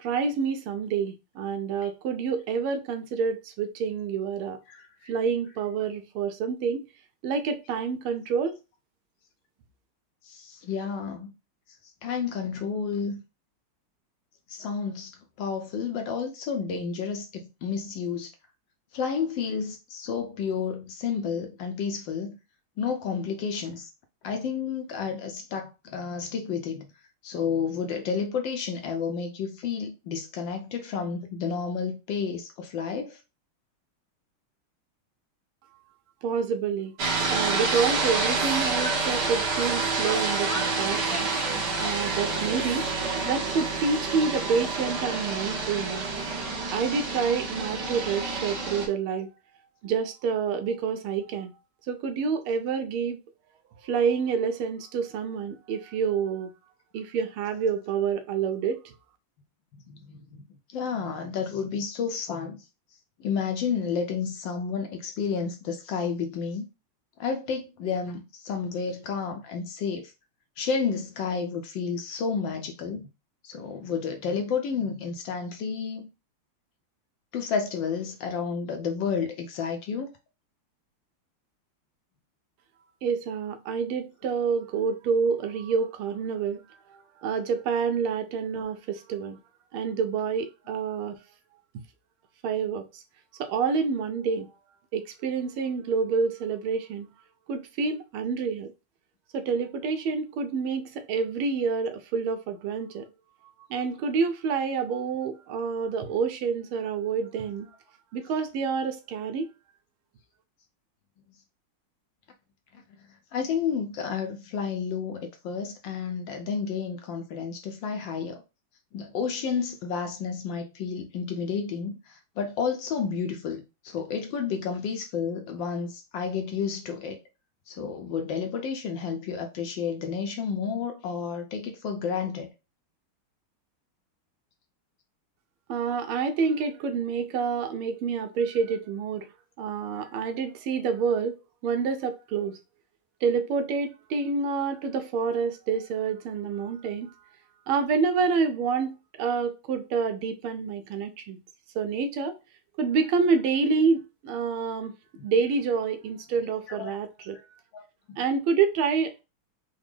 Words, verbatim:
Tries me someday. And uh, could you ever consider switching your uh, flying power for something like a time control? Yeah, time control sounds powerful but also dangerous if misused. Flying feels so pure, simple, and peaceful, no complications. I think I'd stuck, uh, stick with it. So, would teleportation ever make you feel disconnected from the normal pace of life? Possibly. Uh, because everything else uh, could feel slow in the comparison. Uh, but maybe that could teach me the patience and mindfulness. I will try not to rush uh, through the life just uh, because I can. So, could you ever give flying a lessons to someone if you if you have your power allowed it? Yeah, that would be so fun. Imagine letting someone experience the sky with me. I'd take them somewhere calm and safe. Sharing the sky would feel so magical. So, would teleporting instantly to festivals around the world excite you? Yes, uh, I did uh, go to Rio Carnival, uh, Japan Latin uh, Festival, and Dubai uh, fireworks. So, all in one day, experiencing global celebration could feel unreal. So, teleportation could make every year full of adventure. And could you fly above uh, the oceans or avoid them because they are scary? I think I'd fly low at first and then gain confidence to fly higher. The ocean's vastness might feel intimidating, but also beautiful. So it could become peaceful once I get used to it. So, would teleportation help you appreciate the nature more or take it for granted? Uh, I think it could make uh, make me appreciate it more. Uh, I did see the world wonders up close, teleportating uh, to the forest, deserts, and the mountains. Uh, whenever I want, uh, could uh, deepen my connections. So nature could become a daily um, daily joy instead of a rat trip. And could you try?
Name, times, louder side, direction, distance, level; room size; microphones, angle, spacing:
voice 1, 0.0-4.6 5.1-6.8 7.2-8.6 36.2-36.9 37.3-41.3 41.8-42.9 43.2-46.1 46.7-49.3 49.8-51.5 51.9-53.2 53.8-56.5 56.9-58.9 83.0-86.6 86.9-89.4 89.7-91.2 92.4-92.9 93.4-94.5 94.9-97.1 97.5-98.7 99.3-103.1 103.7-107.7 108.1-109.5 135.7-139.3 139.6-141.4 141.6-142.6 143.2-147.1 147.7-151.4 151.7-152.3 152.8-154.9 155.2-157.4 158.2-159.2, right 5 dB, 80° right, 1.4 m, -28 dB
voice 2, 4.7-5.1 10.2-11.3 11.8-13.2 14.5-15.1 15.4-18.3 18.9-22.4 22.8-23.9 24.2-26.9 27.2-33.2 59.7-60.4 60.7-62.7 63.2-66.7 67.2-70.1 70.6-73.1 73.4-76.1 77.3-80.1 113.3-118.4 118.9-127.2 127.7-132.5 155.2-155.3 156.4-156.9 157.7-157.8 158.1-158.2, left 6 dB, 75° left, 1.1 m, -31 dB
sound 1, 37.0-48.9, right 4 dB, 60° right, 1.5 m, -28 dB
Yell, 38.0-39.7 40.0-42.8, right 1 dB, 5° left, 0.7 m, -38 dB
4.0 x 2.2 x 3.2 m
omnidirectional pair, 2.3 m